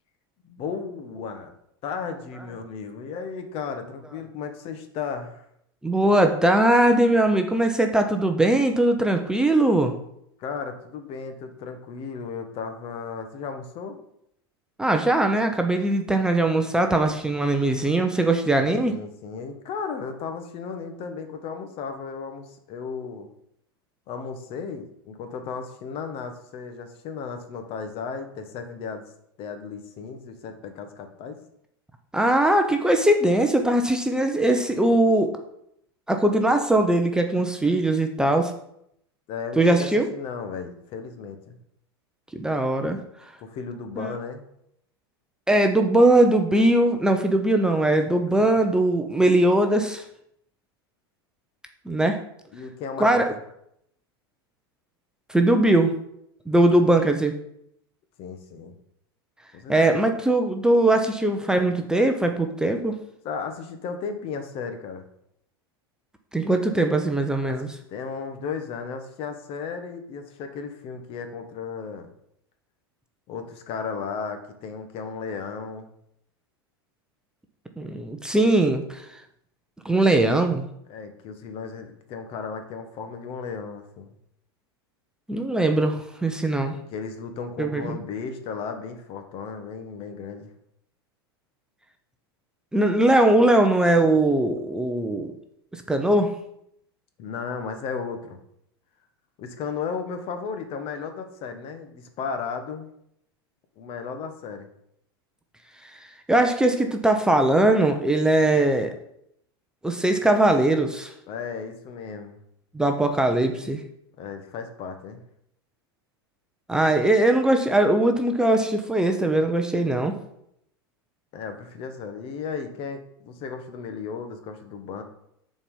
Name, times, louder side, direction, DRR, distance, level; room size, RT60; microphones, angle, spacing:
voice 1, 0.4-1.5 1.8-5.4 10.4-14.0 18.6-23.3 24.1-29.0 29.4-31.4 39.3-41.6 43.4-44.4 48.4-48.5 52.5-53.2 58.2-58.7 59.5-60.0 63.2-65.0 67.4-72.1 73.3-75.9 80.9-84.1 86.9-90.5 97.2-98.4 99.4-102.9 103.8-104.7 111.3-112.4 114.2-115.2 121.3-125.0, left 5 dB, 45° left, 6 dB, 1.3 m, -35 dB
voice 2, 5.8-9.9 14.8-18.9 32.1-35.3 36.1-38.5 39.5-40.1 42.3-43.0 44.0-44.2 45.5-50.0 51.9-52.2 53.0-53.3 55.3-55.9 56.5-57.4 59.7-62.9 66.3-67.8 77.8-79.1 79.8-80.6 85.3-86.7 87.6-88.0 92.7-95.3 95.9-96.3 106.3-108.9 109.8-111.1 112.7-113.8 116.7-120.1, right 1 dB, 5° right, 5 dB, 0.8 m, -20 dB
7.0 x 4.4 x 5.5 m, 0.75 s
hypercardioid pair, 100°, 13 cm